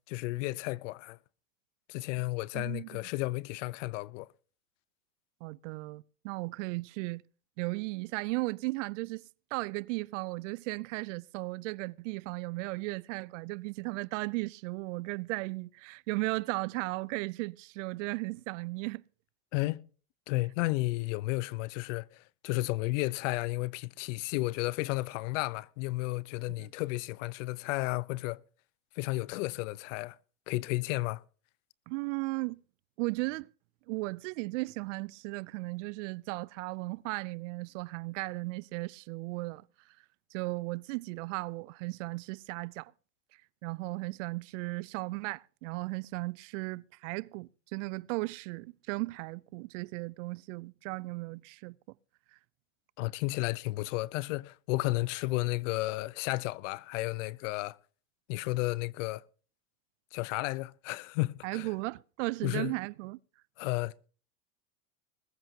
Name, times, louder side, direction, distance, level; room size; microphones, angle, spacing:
voice 1, 0.1-1.2 1.9-4.3 19.5-19.8 20.3-28.4 29.0-30.2 30.5-31.2 53.0-57.8 58.3-59.2 60.1-61.7 62.4-62.7 63.6-64.1, left 21 dB, 65° left, 0.8 m, -33 dB
voice 2, 2.5-3.0 5.4-7.2 7.6-9.2 9.5-19.0 26.6-26.7 31.9-32.6 33.0-33.5 33.9-39.6 40.3-42.9 43.6-51.8 61.4-63.2, right 24 dB, 60° right, 0.6 m, -36 dB
21.0 x 14.5 x 2.8 m
hypercardioid pair, 105°, 42 cm